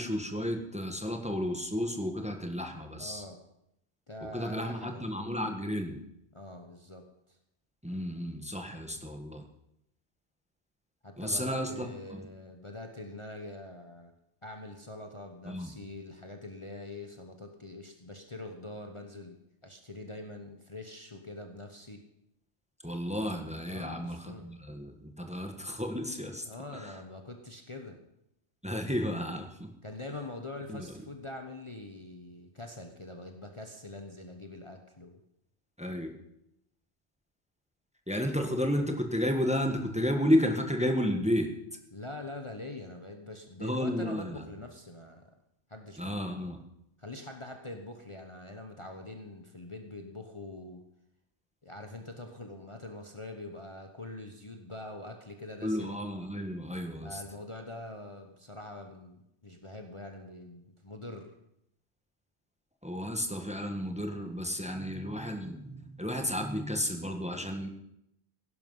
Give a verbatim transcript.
وشوية سلطة والصوص وقطعة اللحمة بس. اه وقطعة ده اللحمة حتى معمولة على الجريل. اه بالظبط. امم صح يا اسطى والله. حتى بس انا يا بدأت اسطى بدأت إن أنا أعمل سلطة اه بنفسي، الحاجات اللي هي إيه سلطات كده، بشت- بشتري خضار، بنزل أشتري دايما فريش وكده بنفسي. والله بقى ايه يا اه عم الخطوة بالظبط. ده؟ انت اتغيرت خالص يا اسطى. اه أنا ما كنتش كده. ايوه يا عم. كان دايما موضوع الفاست فود ده عامل لي كسل كده، بقيت بكسل أنزل أجيب الأكل و... ايوه. يعني انت الخضار اللي انت كنت جايبه ده انت كنت جايبه ليه؟ كان فاكر جايبه للبيت. لا لا ده ليا أنا، بقيت بش... اه دلوقتي أنا بطبخ والله. لنفسي، ما حدش اه بي اه. خليش حد حتى يطبخ لي. يعني هنا متعودين في البيت بيطبخوا. عارف انت طبخ الامهات المصريه بيبقى كله زيوت بقى واكل كده كله دسم. اه ايوه ايوه يا آه، اسطى. الموضوع ده بصراحه مش بحبه، يعني بي- مضر. هو يا اسطى فعلا مضر، بس يعني الواحد الواحد ساعات بيكسل برضه عشان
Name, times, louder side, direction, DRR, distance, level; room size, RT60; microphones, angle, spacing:
voice 1, 0.0-3.2 4.3-6.0 7.8-9.4 11.2-12.3 15.4-15.7 22.8-26.5 26.7-27.0 28.6-29.7 30.7-30.9 35.8-36.1 38.1-41.5 43.6-44.4 46.0-46.6 55.6-57.2 62.8-67.7, equal, 5° right, 4 dB, 1.4 m, -32 dB
voice 2, 3.0-3.4 4.1-5.1 6.3-7.4 11.0-14.1 14.4-22.0 23.6-24.5 26.4-28.0 29.8-35.2 41.9-45.2 45.7-46.3 47.0-50.8 51.6-56.0 57.0-61.3, left 2 dB, 25° left, 4 dB, 1.2 m, -44 dB
16.5 x 11.0 x 5.6 m, 0.80 s
omnidirectional pair, 1.2 m